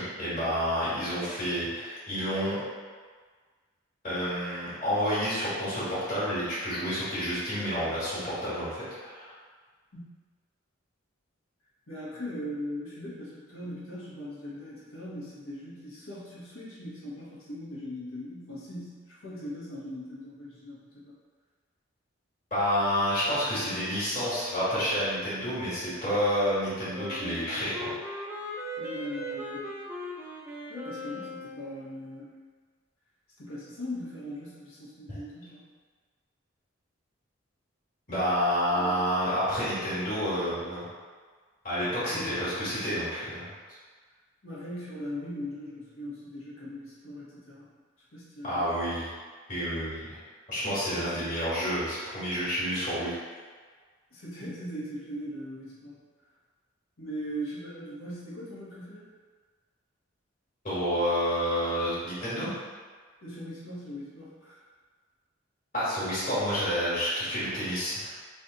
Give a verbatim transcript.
Et ben, ils ont fait ils l'ont hem, envoyé sur console portable et tu peux jouer sur tes joysticks, mais en version portable, en fait. Mais après, euh, je suis bête parce que tout à l'heure, depuis tout à l'heure, je te parle de Zelda, et cetera. Mais c'est des jeux qui sortent sur Switch, mais qui sont pas forcément des jeux Nintendo. Enfin, si, je crois que Zelda, c'est un jeu Nintendo. En fait, je dis n'importe quoi. Ben, je pense que c'est des licences rattachées à Nintendo, mais c'est pas Nintendo qui les crée, quoi. Ouais, ok. Ouais, parce qu'avant, c'était pas, euh, c'était pas si simple de faire un jeu sous licence Nintendo, quoi. Ben, après Nintendo, heu, à l'époque, c'était pas ce que c'était, donc heu Bah, rien que sur la Wii, moi, je, je me souviens aussi des jeux comme Wii Sport, et cetera. Je sais pas si tu y as joué. ah oui, oui, oui, oui. Franchement, c'est l'un des meilleurs jeux, c'est le premier jeu que j'ai eu sur Wii. C'était c'était exceptionnel, le Wii Sport. Mais je sais pas, du coup, c'était quoi ton jeu préféré? Sur, heu, Nintendo? Euh, Sur Wii Sport, sur Wii Sport. Ah, sur Wii Sport, moi, j'ai je kiffais le tennis.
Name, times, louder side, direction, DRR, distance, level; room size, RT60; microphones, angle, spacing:
voice 1, 0.0-2.7 4.0-9.3 22.5-27.8 35.1-35.2 38.1-40.9 41.6-43.5 48.4-49.1 49.5-50.1 50.5-53.1 60.6-62.5 65.7-68.1, equal, 40° left, -11 dB, 1.5 m, -29 dB
voice 2, 11.9-21.1 28.8-29.7 30.7-32.3 33.4-35.6 38.7-38.9 42.1-42.5 44.4-47.7 48.1-48.6 51.0-51.2 54.1-56.0 57.0-59.1 63.2-64.6, equal, 85° left, -8 dB, 1.2 m, -40 dB
Wind instrument woodwind instrument, 26.9-31.7, left 1 dB, 10° right, 0.4 m, -38 dB
3.2 x 2.7 x 3.8 m, 1.5 s
head